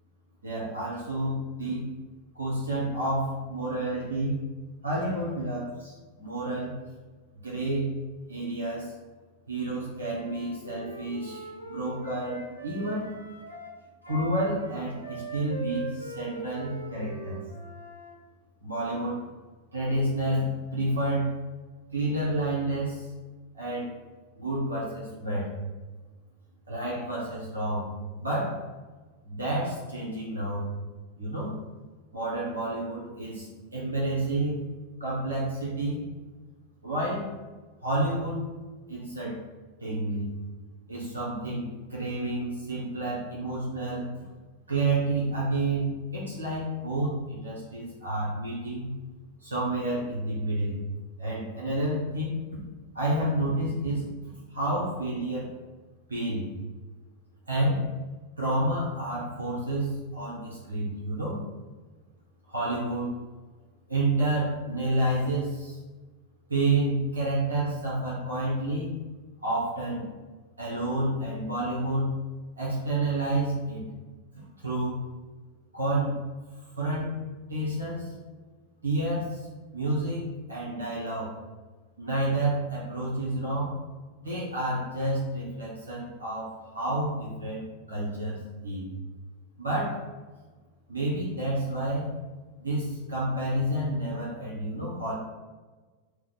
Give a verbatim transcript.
There also the question of morality. Hollywood loves moral gray areas. Heroes can be selfish, broken, even cruel, and still be central characters. Bollywood traditional preferred cleaner lines and good versus bad, right versus wrong. But that's changing now. You know, modern Bollywood is embracing complexity while Hollywood insertingly is something craving simpler emotional clarity again. It's like both industries are meeting somewhere in the middle. And another thing I have noticed is how failure, pain, and trauma are forces on screen. You know, Hollywood internalizes pain, characters suffer quietly, often alone, and Bollywood externalize it through confrontations, tears, music, and dialogue. Neither approach is wrong, they are just reflection of how different cultures heal. But maybe that's why this comparison never end. You know,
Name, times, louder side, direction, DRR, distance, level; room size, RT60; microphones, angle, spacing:
voice 1, 0.4-1.8 2.3-4.4 4.8-6.7 7.4-7.9 8.3-8.9 9.5-13.1 14.1-17.4 18.6-19.2 19.7-21.4 21.9-23.1 23.5-23.9 24.4-25.5 26.7-27.9 28.2-28.6 29.2-30.7 31.2-31.5 32.1-34.6 35.0-36.1 36.8-37.3 37.8-38.4 38.9-39.4 39.8-40.3 40.9-44.1 44.7-48.9 49.4-50.7 51.2-52.3 52.9-54.0 54.5-55.5 56.1-56.5 57.5-57.8 58.4-61.4 62.5-63.1 63.9-65.8 66.5-69.0 69.4-70.0 70.6-72.1 72.6-73.8 74.3-75.0 75.7-76.2 76.8-77.1 77.5-78.1 78.8-79.5 79.7-81.4 82.0-83.8 84.2-87.6 87.9-88.4 88.6-88.9 89.6-90.0 90.9-92.1 92.6-95.1, right 1 dB, 75° right, -7 dB, 0.8 m, -29 dB
Wind instrument woodwind instrument, 10.1-18.1, right 3 dB, 90° left, 0.5 m, -41 dB
2.9 x 2.2 x 3.9 m, 1.3 s
figure-of-eight pair, 90°, 0 cm